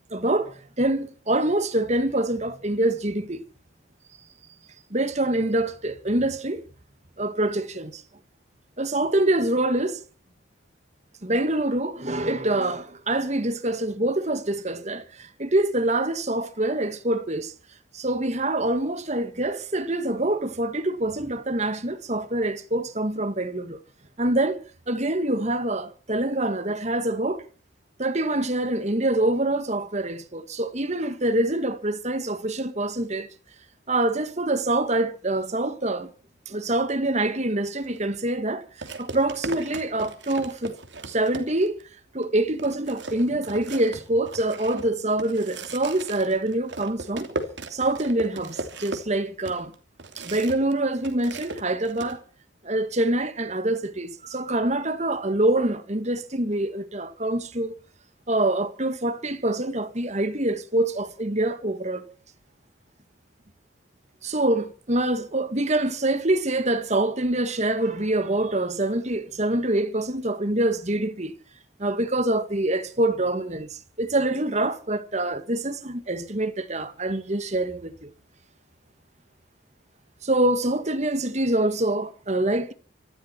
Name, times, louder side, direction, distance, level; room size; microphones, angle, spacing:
voice 1, 0.1-3.4 4.9-6.6 7.2-8.0 8.8-10.0 11.2-17.5 17.9-23.8 24.2-24.6 24.9-27.4 28.0-33.3 33.9-36.1 36.5-40.7 41.1-41.8 42.1-47.4 47.7-49.7 50.2-52.2 52.6-57.8 58.3-62.1 64.2-71.3 71.8-78.1 80.2-82.7, right 1 dB, 35° right, 1.8 m, -25 dB
sound 1, 37.8-38.0 38.8-41.8 42.2-42.3 42.6-50.7 51.0-52.2, right 2 dB, 60° right, 2.9 m, -37 dB
25.5 x 12.5 x 4.5 m
head